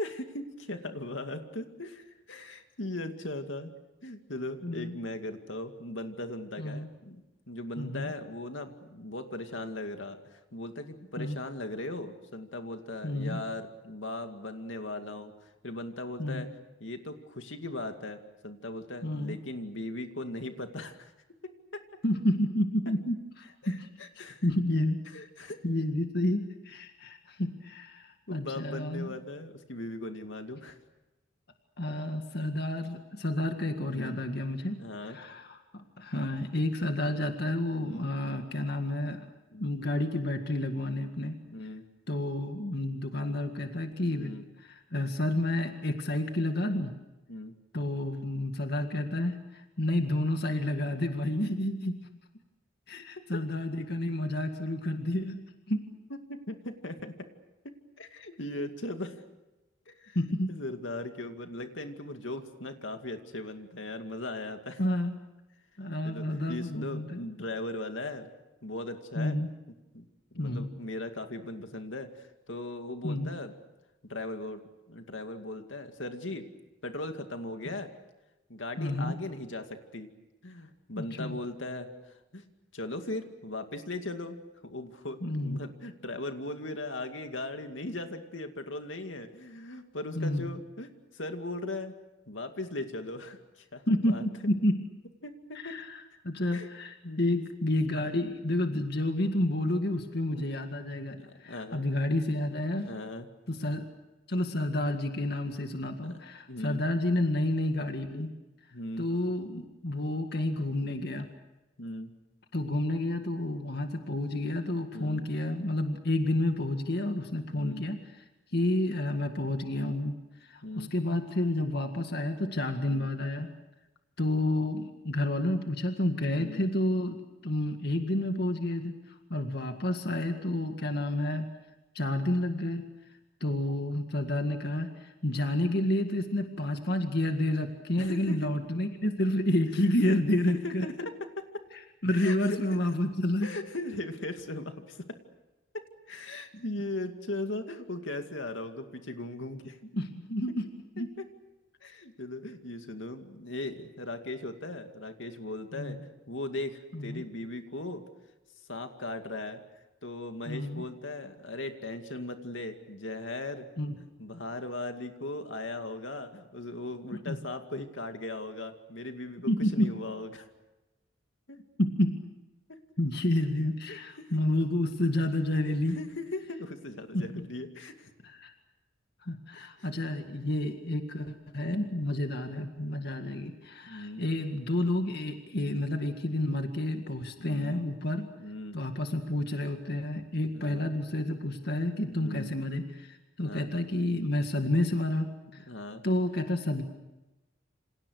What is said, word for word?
क्या बात। ये अच्छा था। चलो एक हम्म। मैं करता हूँ, बनता संता का हम्म। है। जो बनता हम्म। है वो ना बहुत परेशान लग रहा, बोलता कि हम्म। परेशान लग रहे हो। संता बोलता है हम्म। यार बाप बनने वाला हूँ। फिर बनता बोलता है हम्म। ये तो खुशी की बात है। संता बोलता है हम्म। लेकिन बीवी को नहीं पता। ये ये भी सही। वो बाप अच्छा। बनने वाला है, उसकी बीवी को नहीं मालूम। आ, सरदार सरदार का एक और याद आ गया मुझे। हाँ। हाँ, एक सरदार जाता है, वो हम्म। आ, क्या नाम है, गाड़ी की बैटरी लगवाने अपने। हम्म। तो हम्म, दुकानदार कहता है कि हम्म। "अ, सर मैं एक साइड की लगा दूं"। हम्म। तो हम्म, सरदार कहता है नहीं, दोनों साइड लगा दे भाई। सरदार देखा नहीं, मजाक शुरू कर दिया। ये अच्छा था। सरदार के ऊपर लगता है इनके ऊपर जोक्स ना काफी अच्छे बनते हैं यार, मजा आ जाता है। हाँ। हाँ, चलो सरदार ये तो सुनो, बहुत है। ड्राइवर वाला है, बहुत अच्छा है। हम्म। मतलब हम्म। मेरा काफी मन पसंद है। तो वो बोलता है, हम्म। ड्राइवर बोल ड्राइवर बोलता है सर जी पेट्रोल खत्म हो गया है, गाड़ी आगे हम्म। नहीं जा सकती। बंदा अच्छा। बोलता है चलो फिर वापस ले चलो। वो हम्म। बोल ड्राइवर बोल भी रहा है आगे गाड़ी नहीं जा सकती है, पेट्रोल नहीं है। पर उसका जो हम्म। सर बोल रहा है वापस ले चलो। क्या बात है। अच्छा, एक ये गाड़ी देखो, जो भी तुम बोलोगे उस पे मुझे याद आ जाएगा। हाँ। अब गाड़ी से याद आया। हाँ। तो सर, चलो सरदार जी के नाम से सुनाता हूँ। हम्म। सरदार जी ने नई नई गाड़ी ली। तो हम्म। वो कहीं घूमने गया। हम्म। तो घूमने गया तो वहाँ से पहुँच गया, तो फ़ोन हम्म। किया, मतलब एक दिन में पहुँच गया, और उसने फ़ोन हम्म। किया कि अ, मैं पहुँच गया हूँ। हम्म। उसके बाद फिर जब वापस आया तो चार दिन बाद आया। तो घर वालों ने पूछा तुम गए थे तो तुम एक दिन में पहुंच गए थे, और वापस आए तो क्या नाम है, चार दिन लग गए। तो सरदार ने कहा जाने के लिए तो इसने पांच पांच गियर दे रखे हैं, लेकिन लौटने के लिए सिर्फ एक ही गियर दे रखा है, और रिवर्स में वापस चला। रिवर्स में वापस आ- ये अच्छा था। वो कैसे आ रहा होगा पीछे घूम घूम के। चलो ये सुनो, ये राकेश होता है, राकेश बोलता है हम्म। वो देख तेरी हम्म। बीवी को सांप काट रहा है। तो महेश हम्म। बोलता है अरे टेंशन मत ले, जहर बाहर वाली को आया होगा, उस वो उल्टा सांप को ही काट गया होगा, मेरी बीवी को कुछ नहीं हुआ होगा। ये भी, मम्मी को उससे ज्यादा जहरीली। उससे ज्यादा जरूरी है। अच्छा, ये एक है, मजेदार है, मजा आ जाएगी। हम्म। ए, दो लोग ए, ए, मतलब एक ही दिन मर के पहुंचते हैं ऊपर। हम्म। तो आपस में पूछ रहे होते हैं, एक पहला दूसरे से पूछता है कि तुम हम्म। कैसे मरे। तो हाँ। कहता है कि मैं सदमे से मरा। हाँ। तो कहता है सद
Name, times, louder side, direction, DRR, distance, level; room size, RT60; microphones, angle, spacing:
voice 1, 0.0-3.7 4.0-7.2 7.5-10.2 10.5-15.3 15.6-16.5 16.8-21.1 21.4-21.8 23.6-24.4 25.1-25.6 28.3-30.8 33.9-34.2 34.7-35.2 37.8-38.1 39.5-39.7 41.5-41.8 44.1-44.4 47.3-47.5 53.2-53.3 56.3-57.1 58.0-59.1 59.9-60.2 60.5-64.8 65.9-68.3 68.6-69.4 69.9-70.1 70.3-73.5 74.1-74.6 74.9-76.5 76.8-77.9 78.5-80.1 80.4-81.9 82.3-82.5 82.7-84.4 84.6-91.9 92.3-94.2 95.2-95.8 96.5-96.7 97.0-97.5 98.7-98.9 100.3-100.4 101.2-101.8 102.8-103.3 106.0-106.2 106.5-106.8 108.7-109.1 111.8-112.1 114.9-115.3 117.5-117.8 120.6-120.9 122.9-123.1 126.4-126.6 138.0-138.5 140.1-140.2 140.5-141.1 142.1-142.8 143.4-145.0 145.7-149.8 151.8-156.0 156.3-158.0 158.7-159.6 160.0-163.7 164.0-170.5 171.5-171.6 172.7-172.8 173.9-174.3 175.7-178.1 179.5-179.7 181.6-181.9 183.8-184.2 185.5-185.8 187.4-187.8 188.4-188.8 190.5-190.9 192.1-192.5 193.4-193.7 195.5-196.0, left 2 dB, 80° left, 6 dB, 2.3 m, -38 dB
voice 2, 4.6-4.9 6.6-6.9 7.8-8.1 11.2-11.4 13.0-13.4 16.2-16.5 19.0-19.4 22.0-23.9 24.2-25.0 25.6-29.1 31.8-34.8 35.1-39.3 39.6-41.4 42.1-44.3 44.6-46.9 47.7-52.0 52.9-55.4 55.7-55.8 60.2-60.5 64.8-65.1 65.8-67.2 69.2-69.5 70.4-70.7 73.0-73.3 77.7-77.8 78.8-79.2 81.0-81.4 85.2-85.6 90.2-90.5 93.9-94.8 95.6-102.9 103.5-103.8 104.3-108.3 109.0-111.3 112.5-118.2 118.5-120.1 120.4-123.5 124.2-128.9 129.3-131.5 132.0-132.9 133.4-140.9 142.0-143.5 146.5-146.6 149.9-150.7 151.0-151.1 155.7-156.0 156.9-157.2 160.5-160.8 163.8-164.0 167.3-167.4 169.5-169.9 171.8-172.1 173.0-176.0 177.1-177.4 178.2-178.5 179.2-188.3 188.7-195.6 196.0-196.8, left 1 dB, 55° left, 5 dB, 2.0 m, -30 dB
28.5 x 27.5 x 6.5 m, 1.0 s
head